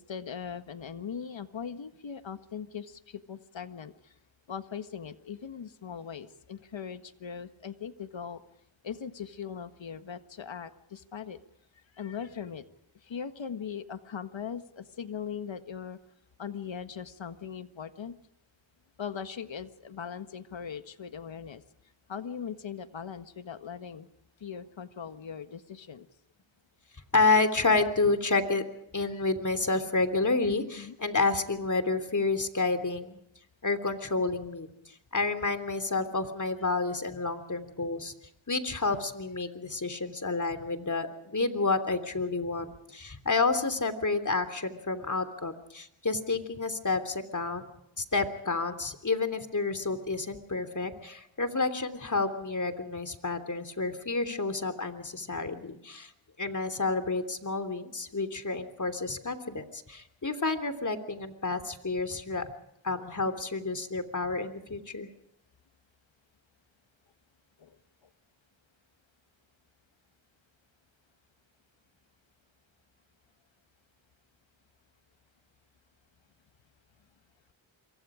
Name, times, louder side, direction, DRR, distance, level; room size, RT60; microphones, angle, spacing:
voice 1, 0.0-4.1 4.5-8.4 8.8-11.4 11.7-12.6 12.9-16.0 16.4-18.2 19.0-21.6 22.1-24.1 24.4-26.1 29.0-29.2 30.8-31.0 34.9-35.0 42.9-43.0 67.6-67.8, left 7 dB, 65° left, 10 dB, 1.6 m, -40 dB
voice 2, 27.1-28.6 28.9-33.2 33.6-38.1 38.5-47.6 48.0-56.1 56.4-62.5 62.8-65.1, left 3 dB, 35° left, 8 dB, 3.2 m, -30 dB
27.0 x 23.5 x 5.1 m, 0.78 s
cardioid pair, 55°, 49 cm